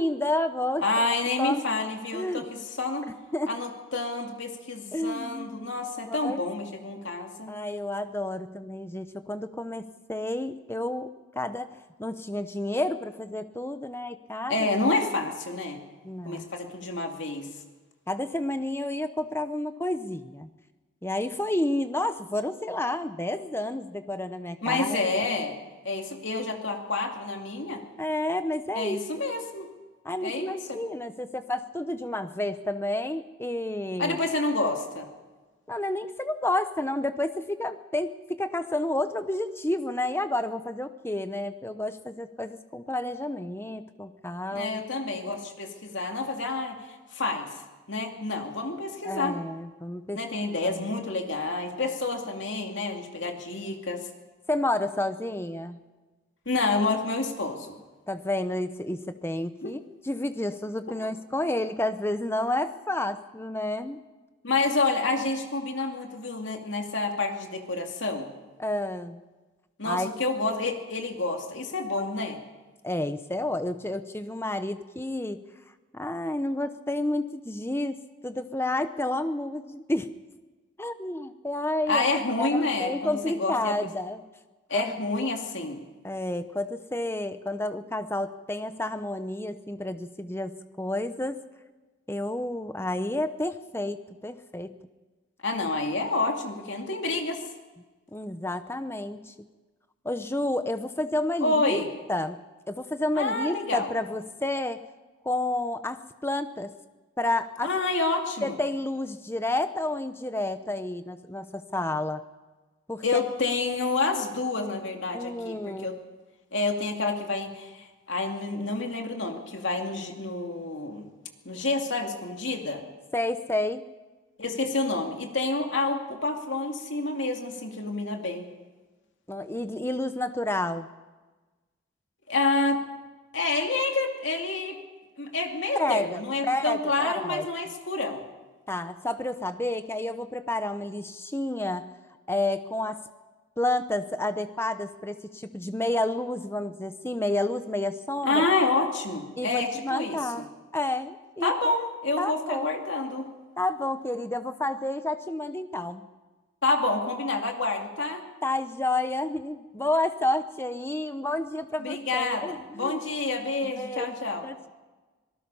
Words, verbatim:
Ainda, volte. Ai, nem me fale, viu? Eu tô aqui só no, anotando, pesquisando. Nossa, é tão bom mexer com casa. Ai, eu adoro também, gente. Eu, quando comecei, eu cada não tinha dinheiro para fazer tudo, né? E cada... É, não é fácil, né? Começar a fazer tudo de uma vez. Cada semaninha eu ia comprava uma coisinha. E aí foi indo. Nossa, foram, sei lá, dez anos decorando a minha casa. Mas é, é isso. Eu já tô há quatro na minha. É, mas é, é isso mesmo. Ah, mas é imagina, isso. Se você faz tudo de uma vez também e... Aí depois você não gosta. Não, não é nem que você não gosta, não. Depois você fica, tem, fica caçando outro objetivo, né? E agora eu vou fazer o quê, né? Eu gosto de fazer as coisas com planejamento, com calma. É, eu também gosto de pesquisar. Não fazer, ah, faz, né? Não, vamos pesquisar. É, vamos pesquisar. Né? Tem ideias muito legais. Pessoas também, né? A gente pegar dicas. Você mora sozinha? Não, eu moro com meu esposo. Tá vendo? E você tem que dividir as suas opiniões com ele, que às vezes não é fácil, né? Mas olha, a gente combina muito, viu, nessa parte de decoração. Ah. Nossa, o que eu gosto, ele, ele gosta. Isso é bom, né? É, isso é ótimo. Eu, eu tive um marido que, ai, não gostei muito disso. Tudo. Eu falei, ai, pelo amor de Deus. Ai, ah, é ruim, né? Quando você gosta, é, é ruim assim. É, quando você, quando o casal tem essa harmonia assim para decidir as coisas, eu, aí é perfeito, perfeito. Ah, não, aí é ótimo, porque não tem brigas. Exatamente. Ô, Ju, eu vou fazer uma Oi. lista. Eu vou fazer uma ah, lista para você com as plantas para. Ai, ótimo. Você tem luz direta ou indireta aí na nossa sala? Porque... Eu tenho as duas, na verdade, hum. aqui, porque eu, é, eu tenho aquela que vai, ai, não me lembro o nome, que vai no, no, no gesso, sabe, escondida? Sei, sei. Eu esqueci o nome. E tenho a, o paflon em cima mesmo, assim, que ilumina bem. E, e luz natural? Ah, é, ele é, ele é meio termo, não é prega, tão claro, prega. Mas não é escurão. Tá, só para eu saber, que aí eu vou preparar uma listinha... É, com as plantas adequadas para esse tipo de meia luz, vamos dizer assim, meia luz, meia sombra. Ah, é ótimo. E é tipo mandar. Isso. É. Tá bom, eu tá vou bom. ficar guardando. Tá bom, querida, eu vou fazer e já te mando então. Tá bom, combinado, aguardo, tá? Tá, joia. Boa sorte aí, um bom dia para você. Obrigada. Bom dia, beijo, beijo. Tchau, tchau.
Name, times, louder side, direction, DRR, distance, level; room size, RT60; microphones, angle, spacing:
voice 1, 0.0-1.1 1.4-1.8 2.1-2.6 3.3-3.5 4.9-5.7 6.1-6.4 7.5-11.7 12.0-14.7 16.0-16.5 18.1-20.5 21.0-25.4 28.0-29.0 30.0-34.2 35.7-44.8 49.0-50.2 50.6-50.9 54.5-55.8 58.1-59.8 60.0-64.0 68.6-69.2 69.8-70.1 72.8-75.4 75.9-78.0 78.2-80.1 80.8-82.1 82.4-84.2 84.7-84.9 86.0-91.4 92.1-94.8 98.1-99.3 100.0-101.8 102.1-102.4 102.7-104.8 105.2-106.7 107.2-107.7 108.4-112.2 112.9-113.2 115.1-116.0 123.1-123.8 129.3-130.9 135.8-137.5 138.7-141.9 142.3-143.0 143.6-148.5 149.4-151.7 152.2-152.7 153.6-156.0 158.4-163.0 163.7-164.1 164.4-164.7, left 1 dB, 10° left, 10 dB, 0.8 m, -30 dB
voice 2, 0.8-3.1 3.5-7.5 14.5-15.8 16.2-17.5 24.6-25.6 25.8-27.8 28.7-29.7 30.2-30.8 34.0-35.1 44.5-46.8 47.1-47.6 47.9-49.4 50.1-54.0 56.5-57.8 59.6-59.7 64.4-68.3 69.8-72.4 81.9-83.8 84.7-85.8 95.4-97.4 101.4-101.9 103.1-103.9 107.6-108.6 113.0-115.9 116.5-121.1 121.4-122.8 124.4-128.5 132.3-132.8 133.3-134.8 135.2-138.2 148.2-150.4 151.4-153.3 156.6-158.2 161.8-164.5, left 3 dB, 70° left, 3 dB, 2.6 m, -28 dB
25.0 x 19.0 x 5.6 m, 1.2 s
head